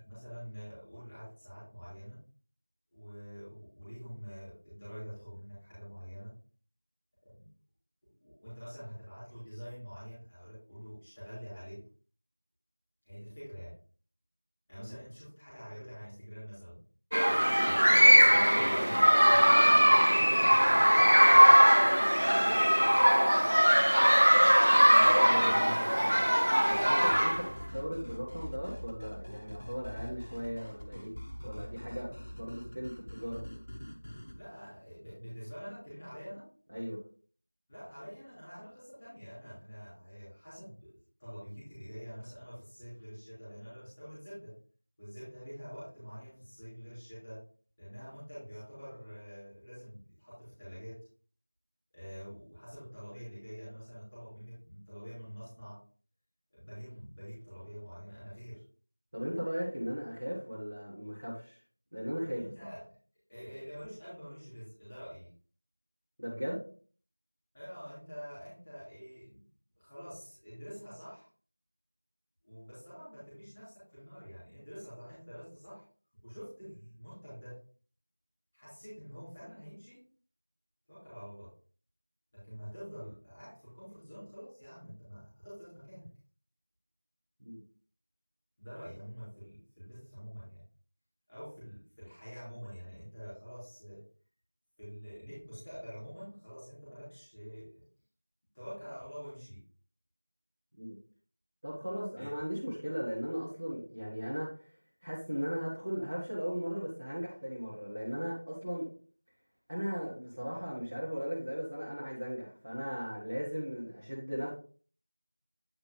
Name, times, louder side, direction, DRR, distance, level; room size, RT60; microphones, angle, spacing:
voice 1, 0.0-2.2 2.9-6.3 7.2-7.5 8.2-11.9 13.0-13.7 14.7-16.8 17.6-19.5 19.9-21.6 25.6-26.3 34.3-36.5 37.7-44.6 45.0-47.4 47.8-51.0 51.9-55.8 56.5-58.6 62.4-62.8 63.3-65.3 67.5-69.5 69.8-71.3 72.4-75.8 76.2-77.6 78.5-80.0 80.9-81.5 82.3-86.1 88.6-90.6 91.3-94.0 94.8-97.8 98.5-99.6 102.2-102.4, equal, 5° left, -12 dB, 3.8 m, -46 dB
sound 1, 17.1-27.6, equal, 60° right, 0.6 m, -21 dB
voice 2, 24.9-26.0 26.6-31.2 31.4-33.4 36.7-37.0 59.1-61.6 61.9-62.7 66.2-66.6 87.4-87.6 100.8-101.0 101.6-108.9 109.7-114.5, equal, 25° right, -6 dB, 1.5 m, -37 dB
sound 2, 26.7-34.3, equal, 25° left, 1.0 m, -44 dB
8.3 x 5.7 x 3.1 m, 0.43 s
figure-of-eight pair, 180°, 0 cm